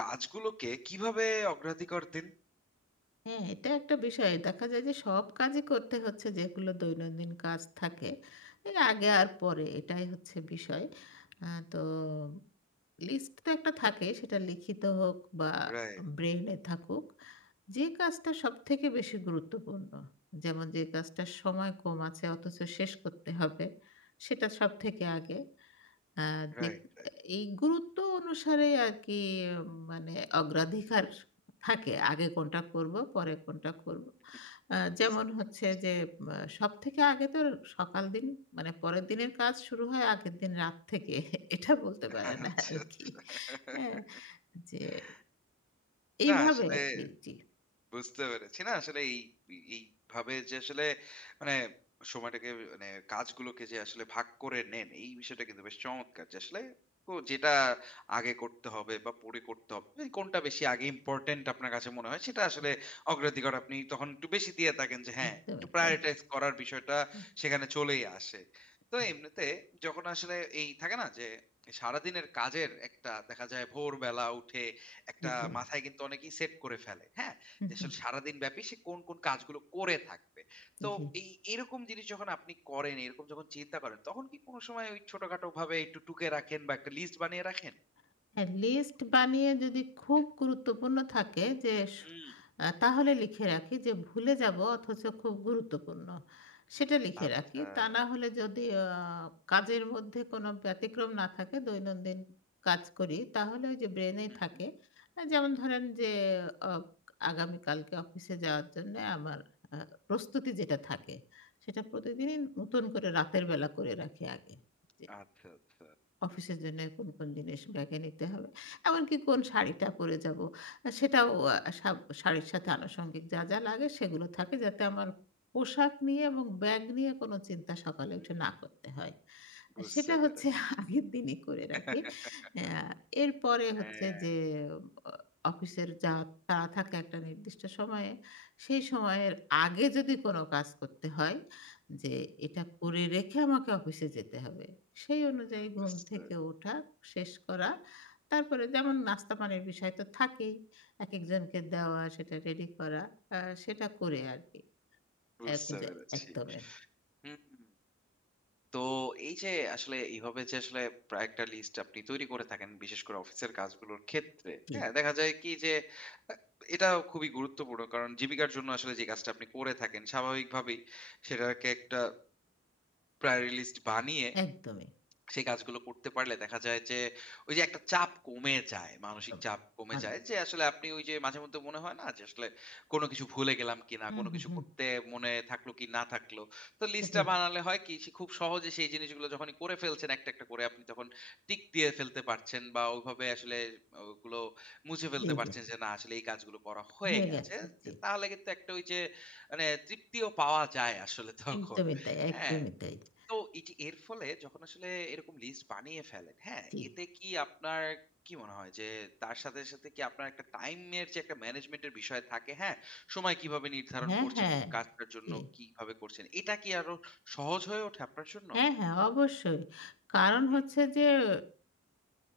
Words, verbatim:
কাজগুলোকে কিভাবে অগ্রাধিকার দেন? হ্যাঁ, এটা একটা বিষয়। দেখা যায় যে সব কাজই করতে হচ্ছে যেগুলো দৈনন্দিন কাজ থাকে। এই আগে আর পরে এটাই হচ্ছে বিষয়। আ তো লিস্ট তো একটা থাকে সেটা লিখিত হোক বা রাইট। ব্রেইনে থাকুক। যে কাজটা সবথেকে বেশি গুরুত্বপূর্ণ, যেমন যে কাজটার সময় কম আছে অথচ শেষ করতে হবে, সেটা সবথেকে আগে। আ যে রাইট, রাইট। এই গুরুত্ব অনুসারে আরকি মানে অগ্রাধিকার থাকে। আগে কোনটা করব, পরে কোনটা করব। আ যেমন বুঝতে হচ্ছে পেরেছি। যে আ সবথেকে আগে তো সকাল দিন মানে পরের দিনের কাজ শুরু হয় আগের দিন রাত থেকে। এটা বলতে পারেন আচ্ছা, আরকি। আচ্ছা। হ্যাঁ, যে না এইভাবে আসলে আরকি জি। বুঝতে পেরেছি। না আসলে এই এইভাবে যে আসলে মানে সময়টাকে মানে কাজগুলোকে যে আসলে ভাগ করে নেন, এই বিষয়টা কিন্তু বেশ চমৎকার। যে আসলে ও যেটা আগে করতে হবে বা পরে করতে হবে, এই কোনটা বেশি আগে ইম্পোর্টেন্ট আপনার কাছে মনে হয় সেটা আসলে অগ্রাধিকার আপনি তখন একটু বেশি দিয়ে থাকেন যে হ্যাঁ, একটু একদমই তাই। প্রায়োরিটাইজ করার বিষয়টা হুম, সেখানে চলেই আসে। তো হুম, এমনিতে যখন আসলে এই থাকে না যে সারাদিনের কাজের একটা দেখা যায় ভোরবেলা উঠে জি, একটা জি। মাথায় কিন্তু অনেকেই সেট করে ফেলে। হ্যাঁ? হুম, যে হুম, আসলে সারাদিন ব্যাপী সে কোন, কোন কাজগুলো করে থাকবে। তো জি। এই এরকম জিনিস যখন আপনি করেন, এরকম যখন চিন্তা করেন, তখন কি কোন সময় ওই ছোটখাটো ভাবে একটু টুকে রাখেন বা একটা লিস্ট বানিয়ে রাখেন? হ্যাঁ, লিস্ট বানিয়ে যদি খুব গুরুত্বপূর্ণ থাকে যে স হুম, আ তাহলে লিখে রাখি যে ভুলে যাব অথচ খুব গুরুত্বপূর্ণ। সেটা লিখে রাখি। আচ্ছা। তা না হলে যদি আ কাজের মধ্যে কোনো ব্যতিক্রম না থাকে দৈনন্দিন কাজ করি তাহলে ওই যে ব্রেইনেই হু, হু। থাকে। আ যেমন ধরেন যে অ আগামীকালকে অফিসে যাওয়ার জন্যে আমার আ প্রস্তুতি যেটা থাকে সেটা প্রতিদিনই নতুন করে রাতের বেলা করে রাখি আগে। যে আচ্ছা, আচ্ছা। অফিসের জন্য কোন, কোন জিনিস ব্যাগে নিতে হবে। এমনকি কোন শাড়িটা পরে যাব। আ সেটাও আ সাব শাড়ির সাথে আনুষঙ্গিক যা, যা লাগে সেগুলো থাকে যাতে আমার পোশাক নিয়ে এবং ব্যাগ নিয়ে কোন চিন্তা সকালে উঠে না করতে হয়। বুঝতে সেটা হচ্ছে পেরেছি। আগের দিনই করে রাখি। অ্যা এরপরে হচ্ছে হ্যাঁ, যে অ অফিসের যা তাড়া থাকে একটা নির্দিষ্ট সময়ে, সেই সময়ের আগে যদি কোনো কাজ করতে হয়, যে এটা করে রেখে আমাকে অফিসে যেতে হবে। সেই অনুযায়ী ঘুম বুঝতে থেকে ওঠা, শেষ করা। তারপরে যেমন নাস্তা পানির বিষয় তো থাকেই। একেকজনকে দেওয়া, সেটা রেডি করা, আ সেটা করে আরকি। এক বুঝতে যে পেরেছি। একদমই। হুম। তো এই যে আসলে এইভাবে যে আসলে প্রায় একটা লিস্ট আপনি তৈরি করে থাকেন বিশেষ করে অফিসের কাজগুলোর ক্ষেত্রে জি, হ্যাঁ দেখা যায় কি যে আহ, এটাও খুবই গুরুত্বপূর্ণ কারণ জীবিকার জন্য আসলে যে কাজটা আপনি করে থাকেন স্বাভাবিকভাবেই সেটাকে একটা প্রায়োরি লিস্ট বানিয়ে একদমই। সেই কাজগুলো করতে পারলে দেখা যায় যে ওই যে একটা চাপ কমে যায়, মানসিক একদম। চাপ কমে ভালো। যায় যে আসলে আপনি ওই যে মাঝে মধ্যে মনে হয় না যে আসলে কোনো কিছু ভুলে গেলাম কিনা, হুম, কোনো হুম, কিছু হুম। করতে মনে থাকলো কি না থাকলো। তো লিস্টটা সেটাই। বানালে হয় কি সে খুব সহজে সেই জিনিসগুলো যখনই করে ফেলছেন একটা, একটা করে আপনি তখন টিক দিয়ে ফেলতে পারছেন বা ওইভাবে আসলে ওগুলো মুছে জি, ফেলতে জি। পারছেন যে না আসলে এই কাজগুলো করা হয়ে হয়ে গেছে। গেছে। জি। তাহলে কিন্তু একটা ওই যে মানে তৃপ্তিও পাওয়া যায় আসলে তখন। একদমই তাই, হ্যাঁ? একদমই তাই। তো এই যে এর ফলে যখন আসলে এরকম লিস্ট বানিয়ে ফেলেন, হ্যাঁ? জি। এতে কি আপনার কি মনে হয় যে তার সাথে, সাথে কি আপনার একটা টাইমের যে একটা ম্যানেজমেন্ট এর বিষয় থাকে, হ্যাঁ? সময় কিভাবে নির্ধারণ হ্যাঁ, করছেন হ্যাঁ। কোন কাজটার জন্য জি। কিভাবে করছেন। এটা কি আরো সহজ হয়ে ওঠে আপনার জন্য? হ্যাঁ, হ্যাঁ, অবশ্যই। কারণ হুম, হচ্ছে যে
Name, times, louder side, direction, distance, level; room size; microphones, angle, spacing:
voice 1, 0.0-2.3 15.7-16.0 26.5-27.1 35.0-35.1 42.2-42.8 43.1-43.8 44.8-45.2 46.3-47.0 47.9-51.7 52.0-56.7 57.1-59.4 59.7-65.4 65.7-71.4 71.7-80.2 80.5-82.4 82.7-87.7 92.0-92.3 97.2-97.3 97.6-97.9 104.3-104.4 115.1-115.9 128.1-128.3 129.8-130.3 131.9-132.0 132.6-132.7 133.8-134.3 145.8-145.9 146.1-146.3 155.4-156.8 157.2-157.4 158.7-166.2 166.7-172.1 173.2-174.3 175.3-175.8 176.2-184.5 184.8-190.2 190.5-190.7 191.0-197.7 198.0-202.6 203.3-208.0 208.3-214.8 215.1-218.6, left 1 dB, 5° left, 0.8 m, -38 dB
voice 2, 3.2-12.4 13.0-15.7 16.0-17.4 17.7-23.0 23.3-23.7 24.2-25.4 26.2-26.7 27.2-31.2 31.6-44.4 44.7-45.0 46.2-47.3 65.2-65.9 67.1-67.2 75.2-75.6 77.6-77.9 80.8-81.1 88.3-102.2 102.6-104.7 105.2-106.8 107.2-109.4 109.7-111.5 111.7-114.4 116.2-125.1 125.5-128.5 128.8-134.9 135.4-140.7 141.0-144.7 145.0-150.6 151.1-154.4 155.4-155.9 156.3-156.6 164.7-164.8 174.3-174.9 179.3-179.4 179.9-180.1 184.1-184.6 187.1-187.2 195.2-195.5 197.0-197.4 197.8-198.0 201.5-203.0 206.7-206.9 214.0-214.8 215.3-215.5 218.5-221.4, left 4 dB, 65° left, 0.9 m, -33 dB
18.0 x 13.0 x 3.8 m
head